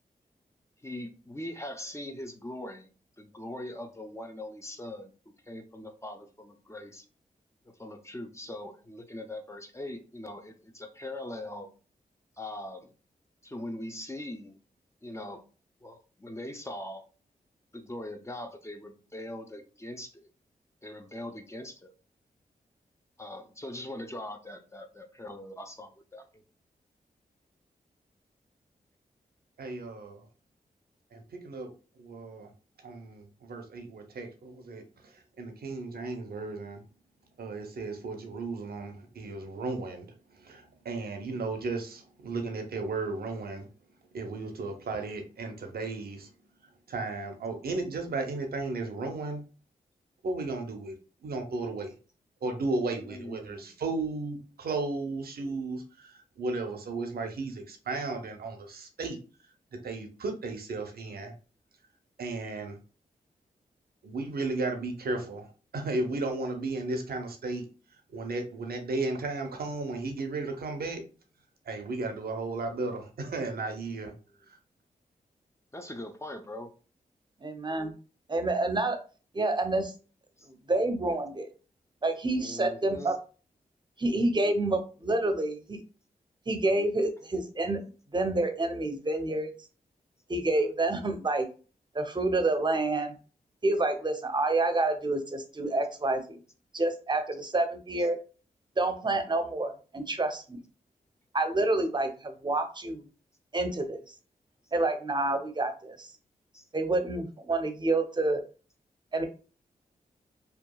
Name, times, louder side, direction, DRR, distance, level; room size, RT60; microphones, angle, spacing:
voice 1, 0.8-2.9 3.2-7.1 7.6-11.7 12.4-12.9 13.4-14.6 15.0-15.4 15.8-17.0 17.7-20.3 20.8-21.9 23.2-26.3 44.7-44.8 52.9-53.7 75.7-76.7 80.4-80.5 82.3-83.1 98.0-98.1 106.5-106.7, left 1 dB, 15° left, 5 dB, 0.5 m, -41 dB
voice 2, 29.6-30.3 31.1-31.7 32.0-32.5 32.8-36.8 37.4-43.7 44.1-46.3 46.9-49.4 50.2-51.0 51.2-51.9 52.4-59.2 59.7-61.3 62.2-62.8 64.0-65.5 65.7-67.7 68.1-71.0 71.7-74.1, right 3 dB, 75° right, 5 dB, 0.6 m, -34 dB
voice 3, 77.4-77.9 78.3-79.0 79.3-79.9 80.7-81.5 82.0-83.1 84.0-85.8 86.5-87.8 88.1-89.5 90.3-91.5 91.9-93.2 93.6-96.4 96.7-98.2 98.8-100.6 101.3-103.0 103.5-104.0 104.7-106.1 106.7-108.4 109.1-109.2, right 2 dB, 30° right, 6 dB, 0.6 m, -28 dB
2.8 x 2.3 x 2.2 m, 0.36 s
cardioid pair, 40°, 16 cm